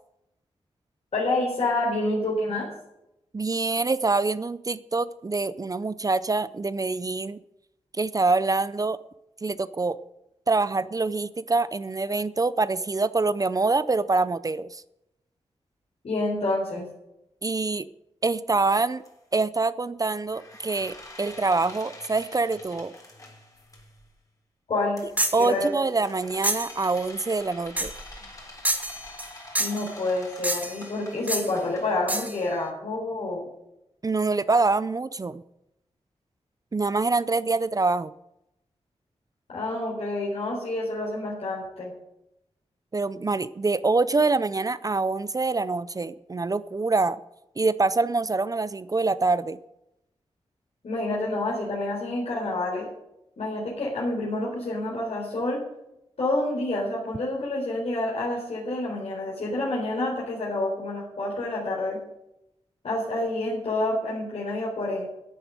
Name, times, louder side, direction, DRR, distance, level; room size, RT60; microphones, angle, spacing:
voice 1, 1.1-2.7 16.0-16.8 24.7-25.0 25.4-25.7 29.6-33.4 39.5-41.9 50.8-52.9 53.4-55.6 56.2-62.0 62.8-65.1, left 2 dB, 65° left, -5 dB, 4.2 m, -28 dB
voice 2, 3.3-7.4 8.0-9.0 9.4-10.0 10.5-14.8 17.4-17.9 18.2-19.0 19.3-22.9 25.3-27.9 34.0-35.4 36.7-38.1 42.9-47.2 47.6-49.6, right 3 dB, 30° right, 15 dB, 0.5 m, -25 dB
sound 1, 18.9-19.1 20.3-24.1 25.0-31.9, left 1 dB, 30° left, 3.6 m, -46 dB
sound 2, 25.2-25.5 26.4-26.8 27.8-28.0 28.6-29.3 29.6-29.9 30.4-30.8 31.3-31.5 32.1-32.4, right 1 dB, 15° right, 2.0 m, -27 dB
11.0 x 8.8 x 9.1 m, 0.87 s
wide cardioid pair, 85°, 11 cm